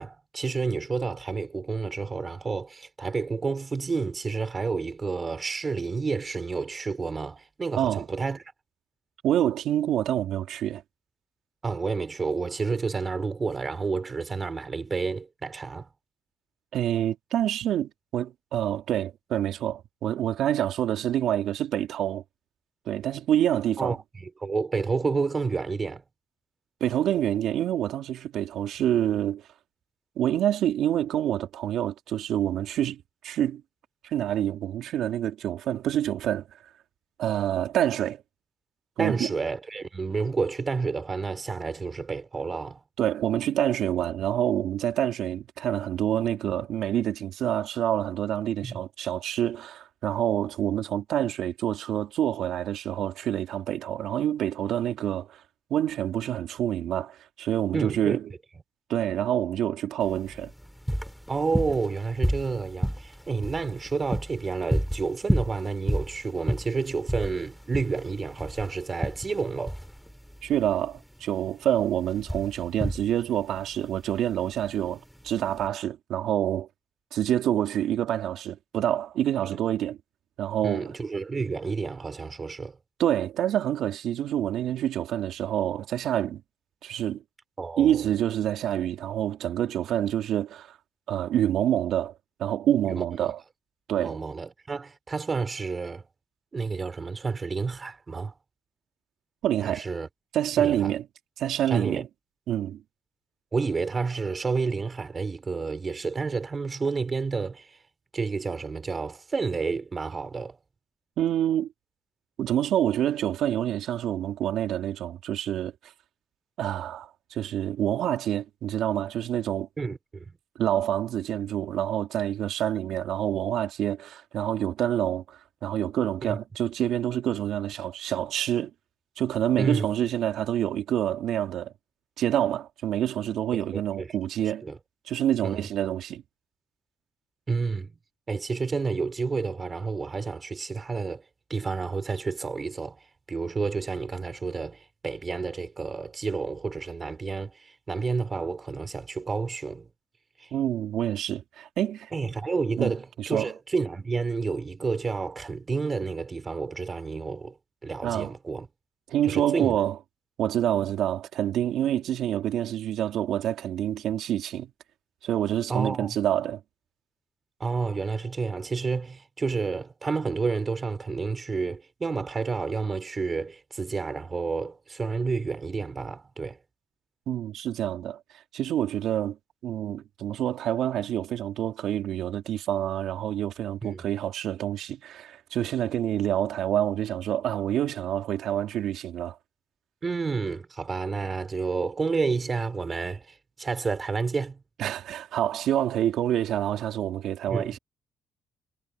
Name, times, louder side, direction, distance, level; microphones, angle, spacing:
voice 1, 0.0-8.4 11.6-15.9 23.8-26.0 39.0-42.8 48.6-48.7 57.7-58.2 61.3-69.8 80.6-82.8 87.6-88.0 92.9-93.3 93.9-96.0 96.5-98.3 99.6-100.1 100.6-100.9 101.7-102.0 103.5-107.8 108.1-110.6 119.8-120.3 126.2-126.3 129.6-129.8 133.7-134.1 134.6-134.8 135.4-135.7 137.5-137.9 138.3-141.2 141.5-143.0 143.3-149.9 150.4-150.5 152.1-157.5 157.8-158.7 159.3-159.8 165.7-166.1 167.6-176.6 183.9-184.0 190.0-194.6 197.5-197.7, right 4 dB, 40° right, 5.3 m, -30 dB
voice 2, 7.7-8.0 9.2-10.8 16.7-22.2 22.9-24.0 26.8-29.4 30.2-33.6 34.0-36.5 37.2-38.2 39.0-39.3 43.0-55.4 55.7-58.3 58.9-60.5 70.4-76.7 77.1-80.0 80.4-80.9 83.0-86.4 86.8-87.2 87.8-90.8 91.1-92.1 92.4-93.4 93.9-94.2 99.4-99.9 100.3-101.1 101.4-102.1 102.5-102.8 111.2-111.7 112.4-115.9 116.6-119.7 120.5-128.7 129.2-131.7 132.2-134.7 135.1-136.2 150.5-152.1 152.8-152.9 153.2-153.5 158.0-158.3 159.1-160.0 160.4-164.7 165.2-166.6 177.3-178.2 178.5-179.4 179.6-189.4 194.8-197.8, right 11 dB, 75° right, 3.0 m, -27 dB
sound 1, 60.0-75.7, equal, ahead, 3.4 m, -31 dB
supercardioid pair, 60°, 0 cm